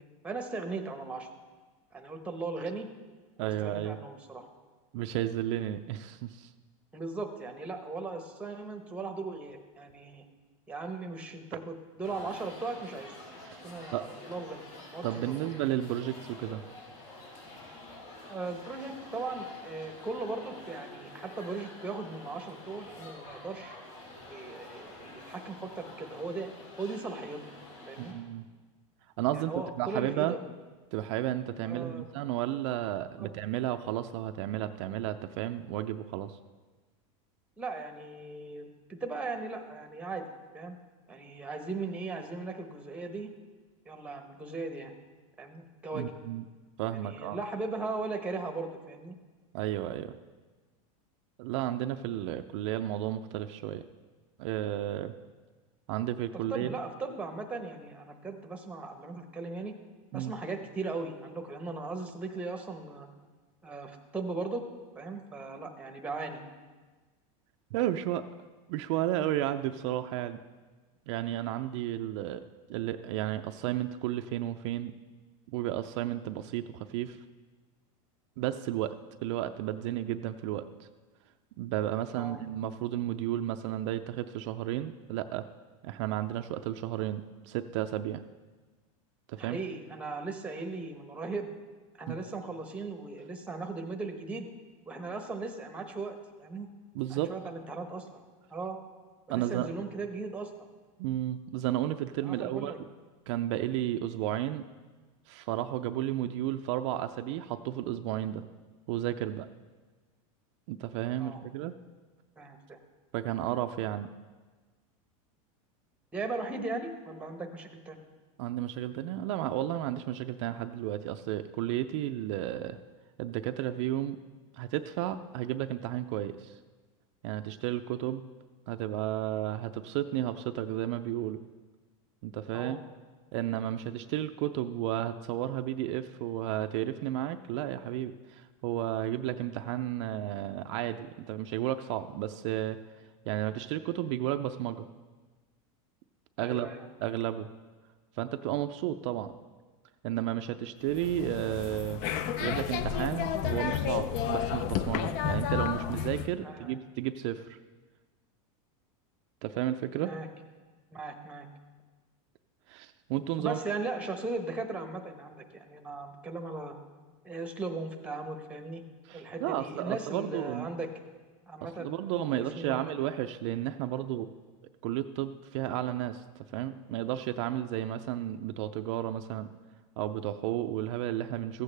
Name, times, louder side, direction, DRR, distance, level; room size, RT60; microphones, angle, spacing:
voice 1, 0.2-1.3 1.9-2.9 3.4-4.5 6.9-10.3 10.7-13.2 13.6-14.6 14.9-15.4 18.3-23.8 24.3-26.5 26.8-27.4 27.9-28.1 29.3-30.4 31.7-32.1 33.2-33.3 37.6-40.8 41.1-43.3 43.9-44.9 45.4-46.1 46.9-49.1 56.3-59.7 60.1-63.1 63.6-64.6 64.9-66.4 82.1-82.4 89.4-91.5 92.0-94.5 94.9-96.7 97.1-98.1 98.5-98.8 99.3-100.5 102.2-102.8 111.2-111.4 112.4-112.8 116.1-118.0 132.5-132.8 146.4-146.9 156.4-156.8 160.0-160.3 160.9-161.5 163.4-166.8 167.2-168.8 169.1-171.0 171.5-171.9 172.2-172.9, right 3 dB, 5° right, 5 dB, 0.9 m, -38 dB
voice 2, 3.4-4.0 4.9-6.5 13.4-13.6 13.9-14.1 15.0-16.6 28.0-28.4 29.2-30.4 30.9-36.4 45.9-46.4 46.8-47.4 49.5-50.2 51.4-53.8 54.4-55.1 55.9-56.8 60.1-60.3 67.7-68.2 68.7-70.4 71.1-72.4 72.7-74.9 75.5-77.2 78.4-80.9 81.6-85.5 85.8-88.2 89.3-89.6 92.1-92.2 96.9-97.3 99.3-99.7 101.0-102.7 103.3-104.6 105.3-108.4 108.9-109.5 110.7-111.7 113.1-114.1 118.4-122.8 123.2-124.2 124.5-126.6 127.2-128.2 128.7-131.4 132.2-132.8 133.3-142.8 143.3-144.9 146.4-146.7 147.0-147.5 148.2-149.3 150.0-152.0 152.4-157.6 159.4-160.1 162.7-163.6 169.1-170.7 171.6-174.3 174.8-179.5 180.0-181.6, right 13 dB, 60° right, 8 dB, 0.4 m, -33 dB
sound 1, 12.0-28.1, left 2 dB, 65° left, 3.3 m, -48 dB
sound 2, 150.9-156.3, left 9 dB, 45° left, 0.5 m, -31 dB
14.5 x 8.3 x 3.3 m, 1.3 s
supercardioid pair, 140°, 18 cm